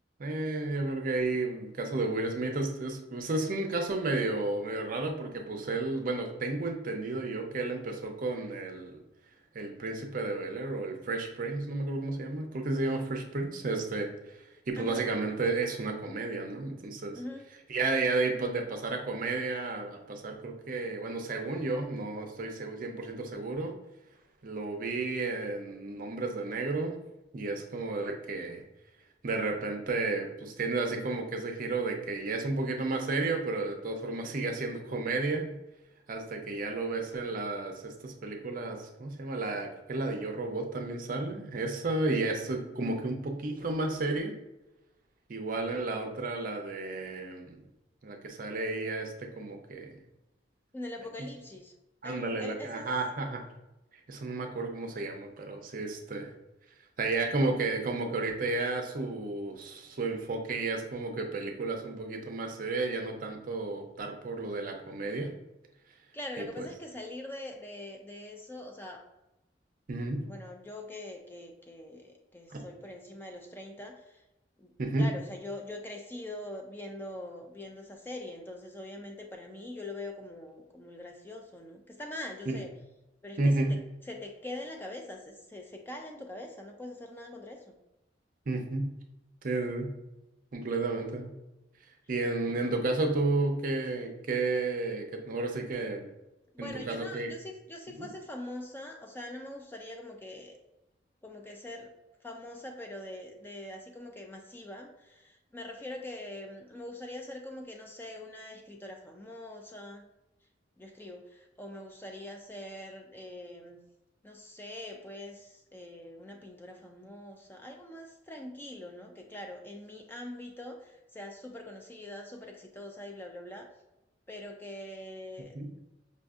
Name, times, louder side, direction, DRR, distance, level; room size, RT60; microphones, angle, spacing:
voice 1, 0.2-9.0 9.5-14.4 14.7-17.2 17.7-23.7 24.4-27.0 27.3-28.6 29.2-35.6 36.1-44.3 45.3-47.6 48.0-49.9 52.0-53.4 54.1-56.3 57.0-65.3 66.4-66.7 69.9-70.2 72.5-72.6 74.8-75.1 82.5-82.6 83.4-83.8 88.5-88.9 89.4-89.9 90.5-91.3 92.1-96.1 96.6-97.3 98.0-98.1 125.5-125.7, right 3 dB, 50° right, 3 dB, 0.5 m, -32 dB
voice 2, 14.8-15.1 17.1-17.4 50.7-51.7 52.0-52.9 66.1-69.1 70.2-74.2 74.6-82.7 83.2-87.8 96.5-100.6 101.2-101.9 102.2-110.1 110.8-113.8 114.2-123.7 124.3-125.5, left 1 dB, 10° left, 3 dB, 0.3 m, -43 dB
5.0 x 2.5 x 2.3 m, 0.95 s
head